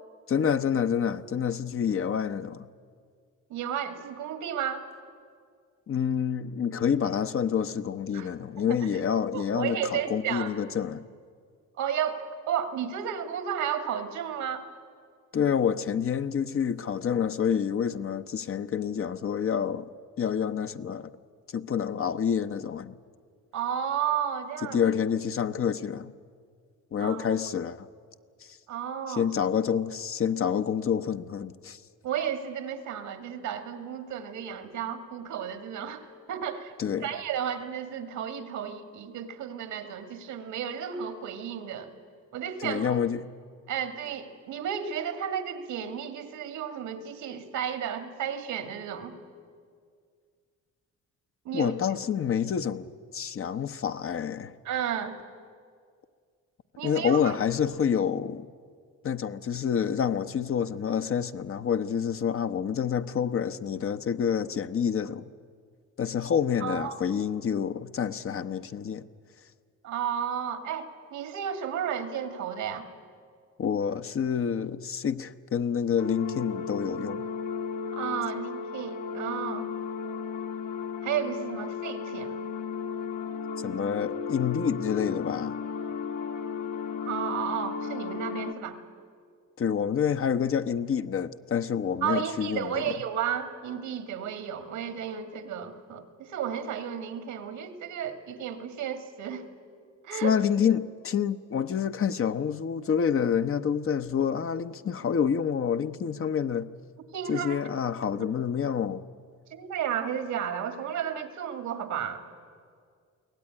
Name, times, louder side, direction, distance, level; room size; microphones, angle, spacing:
voice 1, 0.3-2.7 5.9-11.0 15.3-19.9 20.2-21.1 21.5-23.0 24.7-26.1 26.9-27.9 29.1-31.8 36.8-37.1 42.6-43.3 51.5-54.5 56.8-58.5 59.0-65.2 66.0-69.0 73.6-77.2 83.6-85.6 89.6-93.0 100.2-106.7 107.3-109.0, left 7 dB, 45° left, 0.8 m, -28 dB
voice 2, 3.5-4.8 8.1-8.3 8.6-8.8 9.3-10.5 11.8-14.6 23.5-24.8 27.0-27.4 28.7-29.3 32.0-36.7 37.0-41.9 42.3-43.0 43.7-49.1 51.4-51.8 54.6-55.2 56.8-57.3 66.6-67.0 69.8-72.9 77.9-79.7 81.0-82.3 87.1-88.8 92.0-99.4 100.0-100.4 107.1-107.6 109.5-112.2, right 8 dB, 85° right, 2.1 m, -33 dB
sound 1, 76.0-88.5, left 6 dB, 80° left, 2.1 m, -34 dB
23.0 x 17.0 x 9.7 m
cardioid pair, 90°, 30 cm